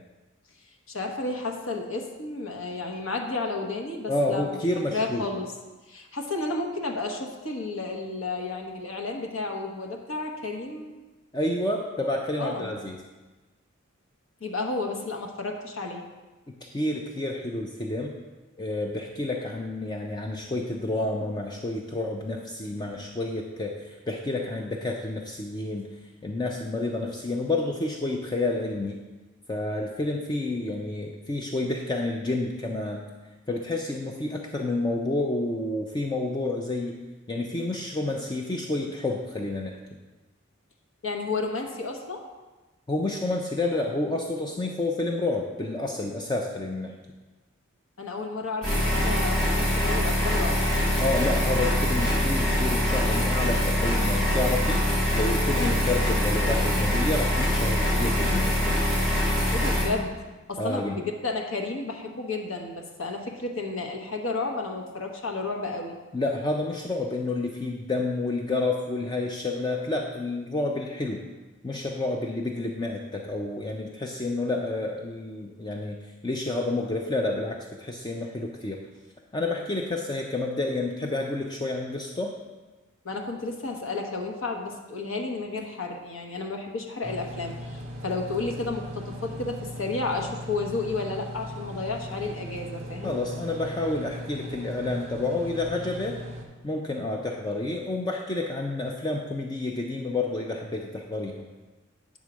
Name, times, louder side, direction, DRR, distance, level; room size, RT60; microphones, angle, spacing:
voice 1, 0.9-4.6 4.9-5.5 5.9-10.9 12.4-12.9 14.4-16.0 41.0-42.2 48.0-50.6 59.5-60.1 60.5-66.0 83.0-93.2, left 3 dB, 70° left, 2 dB, 1.1 m, -32 dB
voice 2, 4.1-5.3 11.3-13.0 16.7-18.1 18.6-25.9 26.2-29.0 29.5-33.1 33.5-37.0 37.3-39.7 42.9-47.0 51.0-54.8 55.1-58.9 60.6-61.0 66.1-71.2 71.6-78.8 79.3-82.3 93.0-96.2 96.6-101.5, left 2 dB, 20° left, 1 dB, 0.5 m, -29 dB
sound 1, 48.6-59.8, equal, 5° left, 2.7 m, -24 dB
sound 2, 87.0-96.4, equal, 35° right, 1.0 m, -38 dB
8.9 x 3.6 x 6.1 m, 1.2 s
head